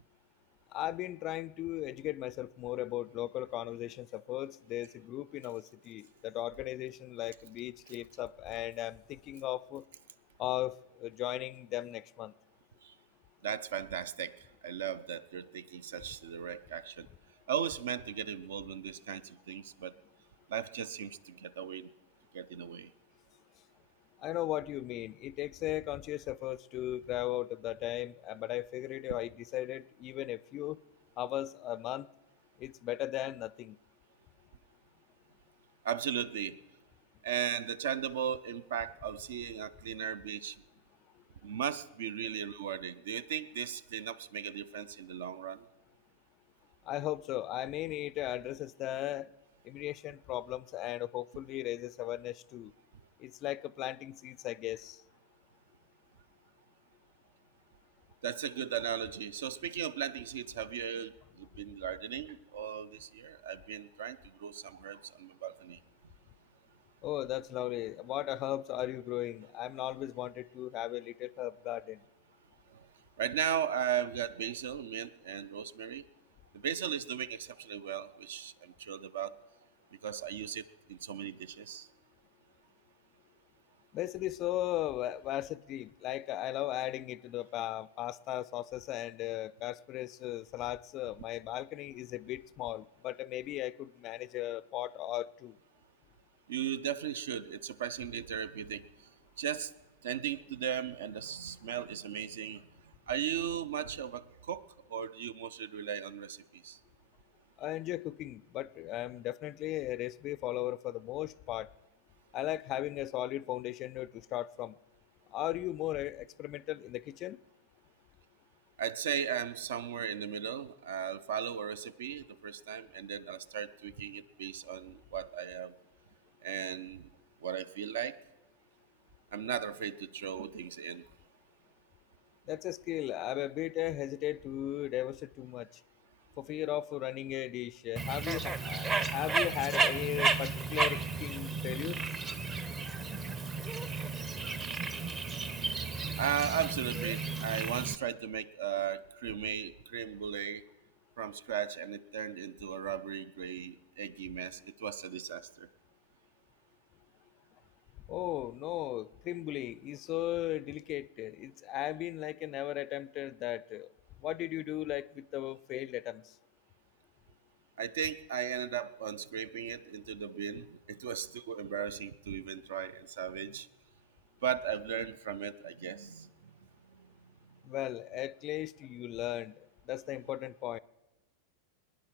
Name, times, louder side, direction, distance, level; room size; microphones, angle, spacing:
voice 1, 0.7-9.8 10.4-12.3 24.2-30.8 31.2-32.1 32.6-33.8 46.9-49.3 49.6-52.7 53.2-55.0 67.0-72.0 83.9-95.6 107.6-111.7 112.3-114.8 115.3-117.4 132.5-135.7 136.4-142.0 158.1-163.9 164.2-166.3 177.6-179.5 179.9-180.8, left 14 dB, 35° left, 0.4 m, -37 dB
voice 2, 13.4-17.1 17.5-19.9 20.5-21.9 22.3-22.9 35.8-36.6 37.2-40.6 41.4-45.7 58.2-65.8 72.7-72.9 73.2-76.0 76.5-79.4 80.0-81.9 96.5-98.9 99.4-99.7 100.0-102.6 103.1-104.6 104.9-106.8 118.8-125.7 126.4-127.1 127.4-128.2 129.3-131.0 146.2-150.6 151.2-155.7 167.8-173.7 174.4-176.3 176.9-177.1, right 9 dB, 60° right, 0.5 m, -37 dB
Bird, 138.0-148.0, right 4 dB, 20° right, 0.7 m, -33 dB
24.0 x 10.5 x 3.8 m
figure-of-eight pair, 90°, 0 cm